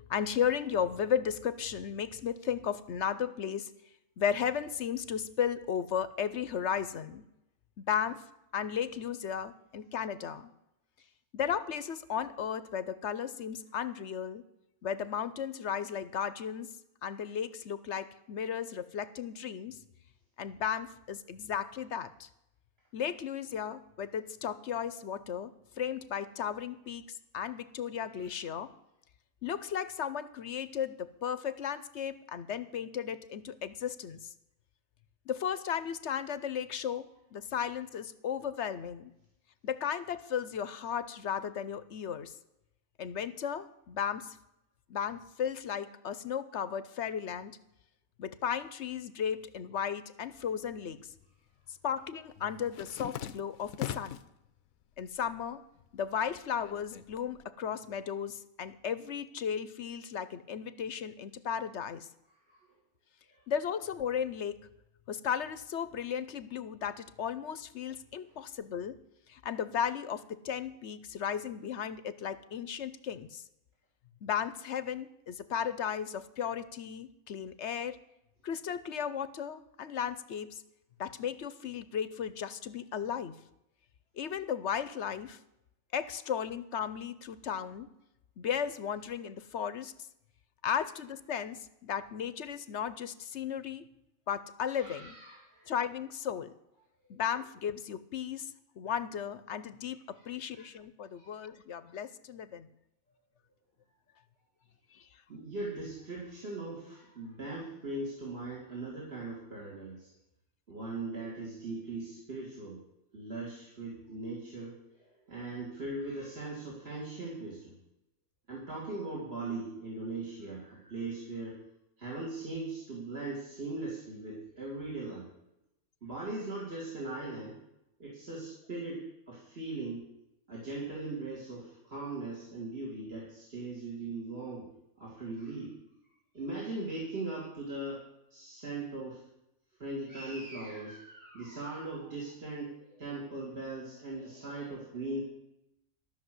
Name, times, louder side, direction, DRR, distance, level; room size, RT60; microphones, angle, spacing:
voice 1, 0.1-3.7 4.2-7.2 7.8-8.2 8.5-10.5 11.3-14.4 14.8-16.8 17.0-19.8 20.4-22.3 22.9-28.7 29.4-34.3 35.3-39.1 39.6-42.4 43.0-44.4 44.9-47.6 48.2-51.1 51.8-54.2 55.0-55.6 55.9-62.1 63.5-64.6 65.1-69.0 69.3-73.4 74.2-78.0 78.4-80.6 81.0-83.3 84.2-85.4 85.9-87.9 88.4-89.9 90.6-93.8 94.3-95.2 95.7-96.5 97.1-98.5 98.8-102.7 104.9-105.1, left 8 dB, 65° left, 14 dB, 0.9 m, -35 dB
voice 2, 28.1-28.5 62.5-62.7 63.3-63.4 94.7-95.7 97.0-97.1 100.1-100.7 101.1-101.4 105.3-110.1 110.7-112.8 113.1-117.7 118.5-121.5 122.0-125.3 126.0-127.6 128.0-130.1 130.5-134.7 135.0-135.7 136.3-138.0 138.3-139.2 139.8-145.2, right 2 dB, 45° right, -3 dB, 3.4 m, -40 dB
sound 1, 50.6-51.3 51.6-54.4 54.8-55.5 55.8-57.4, left 10 dB, 85° left, 1.1 m, -42 dB
13.5 x 6.7 x 9.5 m, 0.86 s
omnidirectional pair, 1.4 m